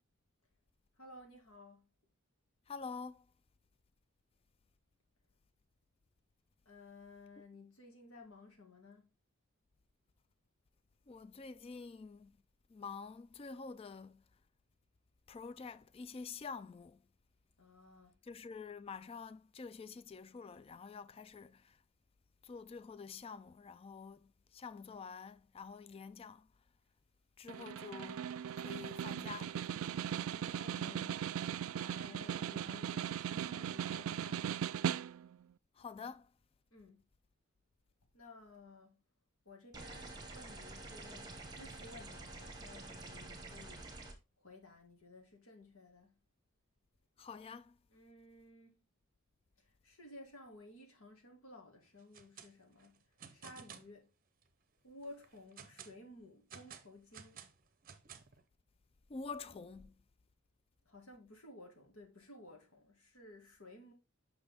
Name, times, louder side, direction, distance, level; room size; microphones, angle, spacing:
voice 1, 1.0-1.9 6.7-9.1 17.6-18.1 30.1-34.8 36.7-37.0 38.1-39.0 39.5-44.1 44.4-46.1 47.9-48.8 49.6-53.0 53.3-54.1 54.8-57.4 60.9-63.9, left 2 dB, 70° left, 2.0 m, -56 dB
voice 2, 2.7-3.2 11.1-12.3 12.7-14.2 15.3-17.0 18.3-21.8 22.4-24.2 24.5-26.5 27.4-28.3 28.6-29.6 35.8-36.3 47.2-47.8 59.1-59.9, left 5 dB, 25° left, 0.3 m, -47 dB
Snare drum, 27.5-35.4, right 9 dB, 70° right, 0.3 m, -38 dB
sound 1, 39.7-44.1, right 2 dB, 20° right, 1.2 m, -48 dB
sound 2, 52.0-52.5 52.8-53.9 54.4-54.5 55.0-56.0 56.5-58.4, right 7 dB, 40° right, 0.7 m, -53 dB
6.1 x 5.7 x 3.5 m
head